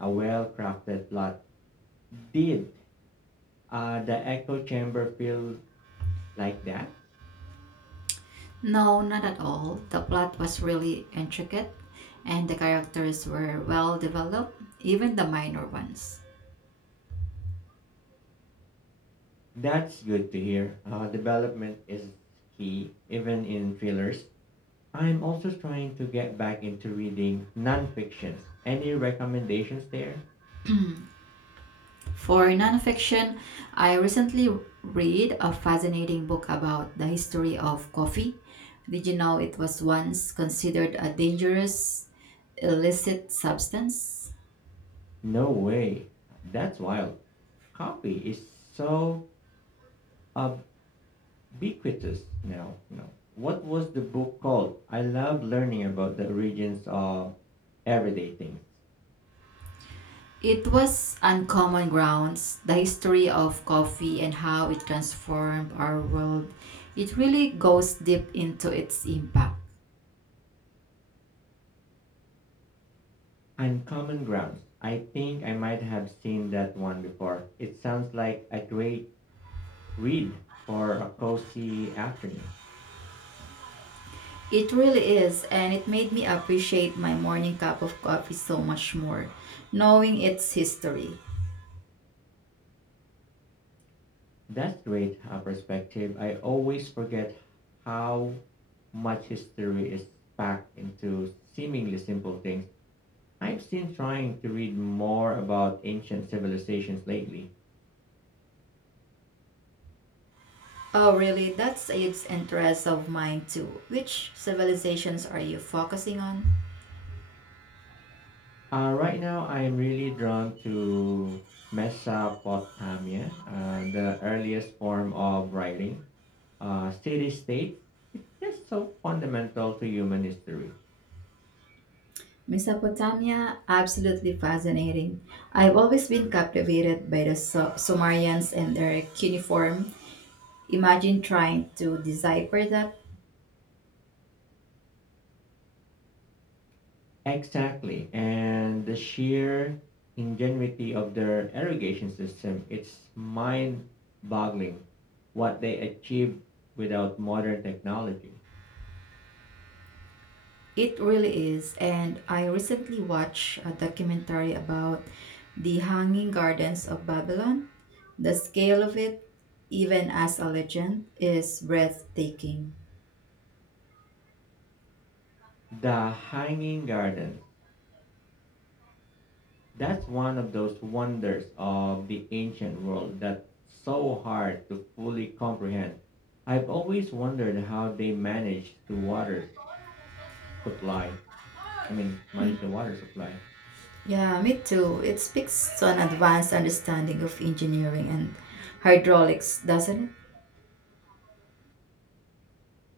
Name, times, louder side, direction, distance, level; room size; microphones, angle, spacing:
voice 1, 0.0-1.3 2.1-2.7 3.7-5.6 6.4-6.9 19.5-22.1 22.6-24.2 24.9-28.4 28.6-30.2 45.2-46.0 46.4-47.1 47.8-48.4 48.7-49.2 50.4-50.6 51.5-53.1 53.4-57.3 57.9-58.6 73.6-79.0 80.0-80.4 80.7-82.5 94.5-97.3 97.9-98.4 98.9-100.0 100.4-101.3 101.5-102.6 103.4-107.5 118.7-121.4 121.7-126.0 126.6-127.7 128.4-130.7 147.3-149.7 150.2-153.8 154.2-154.8 155.3-156.4 156.8-158.2 175.7-177.4 179.7-183.3 183.8-184.6 185.0-185.9 186.5-189.4 190.8-191.2 191.9-193.4, left 1 dB, 10° left, 0.6 m, -30 dB
voice 2, 8.3-11.6 11.9-14.4 14.8-16.1 30.6-31.1 32.2-34.6 34.8-41.8 42.6-43.9 59.8-69.5 82.7-91.2 110.8-116.6 123.3-123.4 123.7-124.0 132.5-140.2 140.7-142.9 160.8-167.6 168.2-169.1 169.7-171.9 172.2-172.7 189.7-190.7 191.5-192.0 192.3-192.6 193.7-200.1, right 4 dB, 55° right, 0.4 m, -26 dB
2.1 x 2.1 x 2.7 m
head